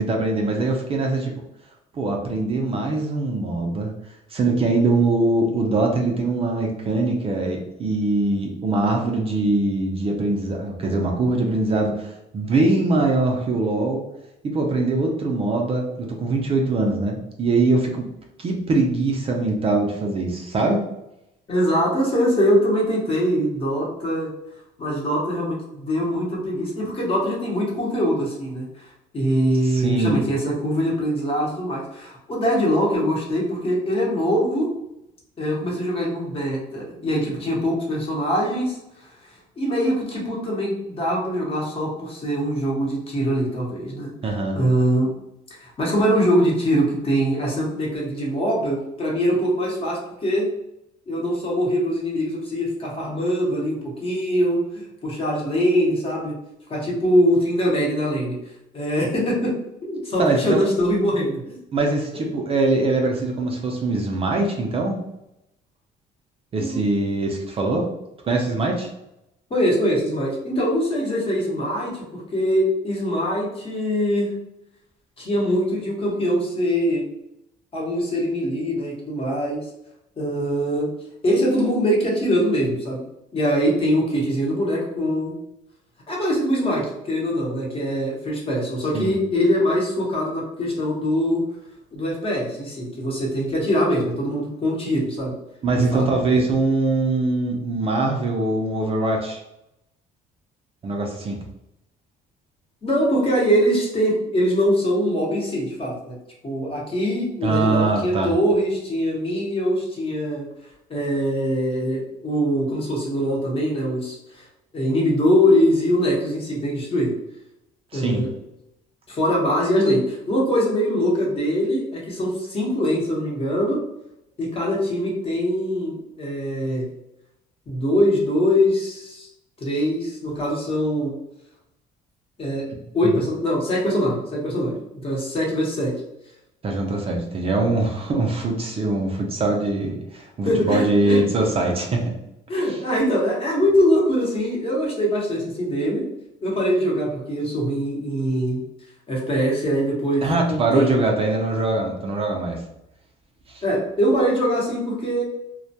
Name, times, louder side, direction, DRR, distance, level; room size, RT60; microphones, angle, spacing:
voice 1, 0.0-1.3 1.9-3.9 4.3-14.0 14.4-18.1 18.4-20.8 29.6-30.2 44.2-44.6 60.2-60.6 61.7-65.0 66.5-67.9 68.2-68.9 88.9-89.1 95.6-99.4 100.8-101.4 107.4-108.3 117.9-118.3 136.6-142.2 142.7-142.8 150.2-152.6 153.5-153.6, right 2 dB, 35° right, 1 dB, 0.4 m, -22 dB
voice 2, 21.5-24.3 24.8-34.7 35.4-38.8 39.6-44.1 44.5-45.1 45.6-50.5 51.1-56.3 56.7-58.4 58.7-59.5 59.8-61.6 62.1-62.3 66.6-66.8 69.5-74.3 75.2-77.1 77.7-79.6 80.2-80.9 81.2-83.0 83.3-85.3 86.1-91.4 91.9-95.3 95.7-96.1 102.8-106.2 106.4-110.4 110.9-114.4 114.7-117.1 117.9-118.3 119.1-123.8 124.4-126.9 127.7-129.3 129.6-131.1 132.4-132.6 132.9-134.8 135.0-136.0 140.4-141.2 142.5-146.0 146.4-148.6 149.1-150.9 153.6-155.2, equal, 35° left, -3 dB, 0.9 m, -23 dB
2.2 x 2.1 x 2.7 m, 0.86 s
cardioid pair, 110°, 17 cm